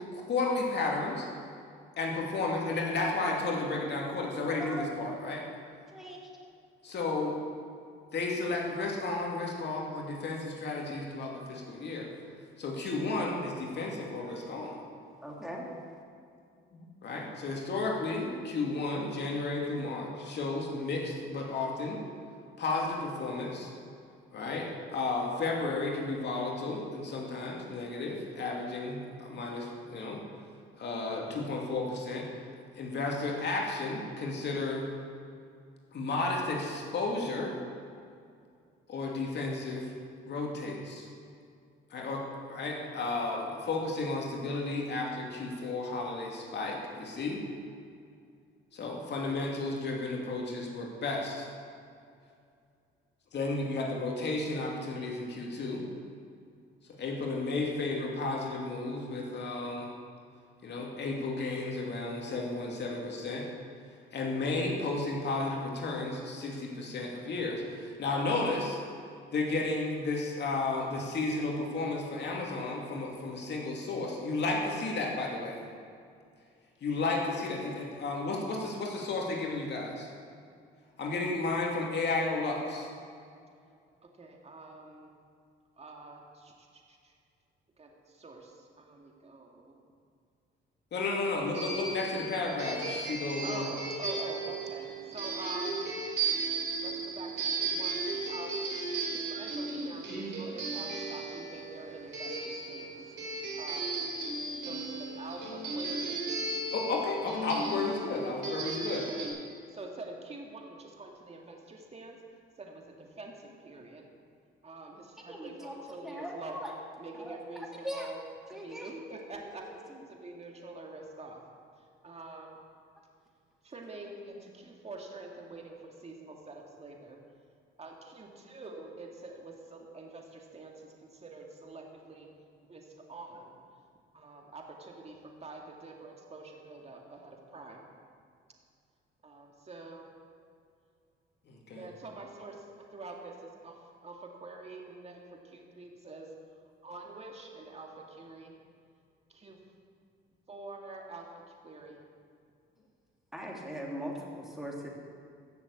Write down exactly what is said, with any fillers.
quarterly patterns and performance, and, and that's why I told you to break it down quarterly, because I already knew this part, right? So they select risk on, risk off, or defensive strategies throughout the fiscal year. So Q one is defensive or risk on. Okay. Right? So historically, Q one, January through March, shows mixed but often positive performance. Right? Uh, February can be volatile and sometimes negative, averaging minus, you know, uh, two point four percent. Investor action consider modest exposure or defensive rotates. Right? Or, right? Uh, focusing on stability after Q four holiday spike. You see? So fundamentals driven approaches work best. Then we got the rotation opportunities in Q two. So April and May favor positive moves with, um, you know, April gains around seven point seven percent, and May posting positive returns sixty percent of years. Now notice they're getting this uh, the seasonal performance for Amazon from a, from a single source. You like to see that, by the way. You like to see that. Um, what's what's the, what's the source they're giving you guys? I'm getting mine from A I O Lux. No, no, no, no. Look, look, look next to the paragraph. See those. Oh, oh, oh, okay. So, um, let's go back to Q one. Um, fundamentally, um, seasonal impact stock behavior in investor states. Um, so it's the Alpha Aquarius. Oh, okay. Oh, Alpha Aquarius is good. Alpha Aquarius is good. So instead of Q one, which is going to the investor stance, said it was a defensive period. Um, historically, volatility is low, making it reasonable to be to be neutral or risk off. Um, trimming into Q four strength and waiting for seasonal setups later. Uh, Q two, it said it was investor stance is considered selectively risk on. Um, opportunity for buy the dip or exposure build up ahead of prime. Um, so, okay. And so my source throughout this is Alpha, Alpha Query, and then for Q three it says OnWish and Alpha Query. Q four Alpha Query. I actually have multiple sources.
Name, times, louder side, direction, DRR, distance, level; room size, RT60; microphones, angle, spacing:
voice 1, 0.1-1.3 2.0-5.4 6.8-7.3 8.1-12.1 12.6-14.8 16.7-22.0 22.6-23.7 24.3-30.2 30.8-32.3 32.8-34.9 35.9-37.5 38.9-39.9 40.3-41.1 41.9-47.4 48.7-51.5 53.3-55.8 57.0-59.9 60.6-63.5 64.1-68.8 69.3-75.6 76.8-80.1 81.0-82.9 90.9-93.7 106.7-109.1 141.5-141.8, left 3 dB, 60° left, -1 dB, 2.5 m, -33 dB
voice 2, 4.1-4.9 5.9-6.3 15.2-15.7 115.3-115.7 116.0-116.7 117.1-117.4 117.8-118.1 118.5-119.0 119.4-119.6 153.3-154.9, equal, ahead, -2 dB, 3.1 m, -40 dB
voice 3, 84.0-85.1 85.8-87.1 87.8-89.8 93.4-95.9 96.8-98.6 99.1-104.0 104.6-106.2 108.8-109.3 109.7-112.2 112.6-114.1 114.6-118.2 118.5-121.5 121.7-122.6 123.6-127.2 127.8-132.3 132.6-133.5 134.1-137.9 139.2-140.2 141.8-148.6 149.3-149.6 150.5-152.0, right 2 dB, 30° right, 1 dB, 2.3 m, -46 dB
sound 1, 91.5-109.3, right 3 dB, 65° right, 3.4 m, -35 dB
15.0 x 7.2 x 8.5 m, 2.3 s
cardioid pair, 90°, 20 cm